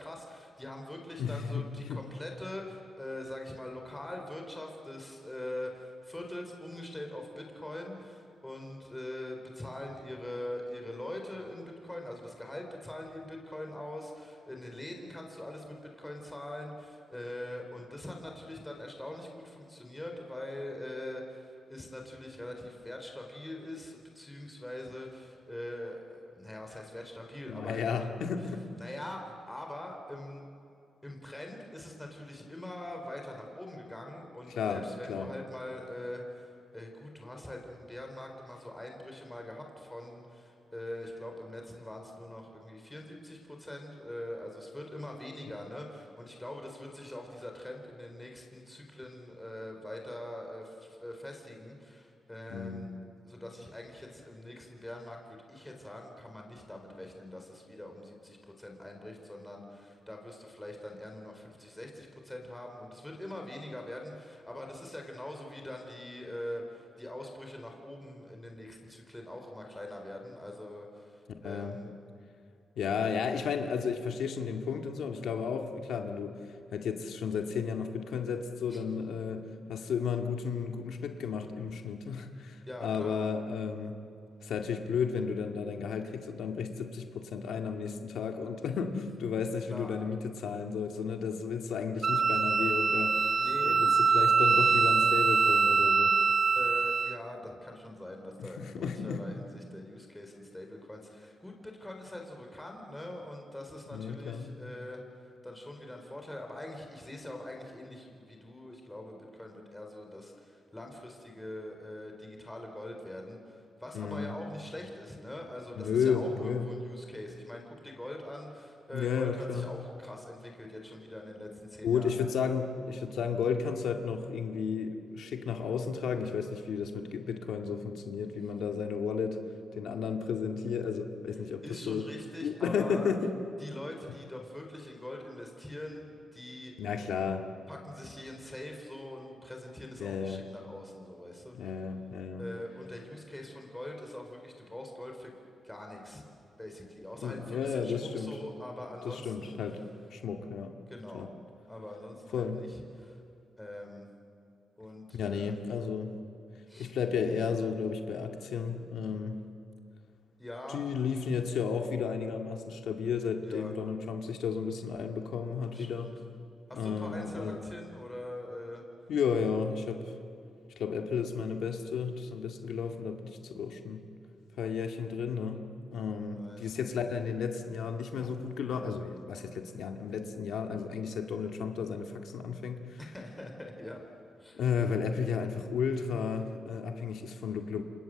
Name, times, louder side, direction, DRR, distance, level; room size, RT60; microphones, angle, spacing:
voice 1, 0.0-27.9 28.8-30.4 31.0-52.9 53.3-71.9 78.7-78.8 82.7-83.2 89.7-89.9 93.4-93.8 96.5-105.0 105.4-122.2 131.6-133.1 133.6-136.7 137.7-141.7 142.4-145.3 145.6-146.2 146.6-149.6 150.9-151.3 151.7-153.2 153.6-154.1 154.8-155.6 156.7-156.9 160.4-160.8 163.4-163.7 165.7-166.1 166.7-168.8 176.1-176.7 183.0-184.0 184.4-184.6, left 1 dB, 10° left, 2 dB, 4.4 m, -43 dB
voice 2, 1.2-2.0 27.5-28.7 34.6-35.3 52.5-52.9 71.4-71.8 72.8-76.4 76.7-79.4 79.7-84.0 84.4-93.2 93.6-96.2 98.4-99.3 103.9-104.5 113.9-114.3 115.8-116.7 118.9-119.7 121.8-129.4 129.7-132.0 132.4-133.3 136.8-137.5 140.0-140.5 141.5-142.5 147.2-148.3 149.0-149.8 150.1-150.8 151.1-151.3 152.3-152.6 155.1-156.1 156.8-159.4 160.7-166.1 166.7-167.6 169.1-170.1 170.8-174.0 174.6-175.7 175.9-183.0 184.5-187.8, left 6 dB, 85° left, 4 dB, 2.1 m, -33 dB
Wind instrument woodwind instrument, 92.0-97.2, right 5 dB, 35° right, 0.6 m, -24 dB
28.5 x 26.5 x 7.9 m, 2.5 s
cardioid pair, 105°, 0 cm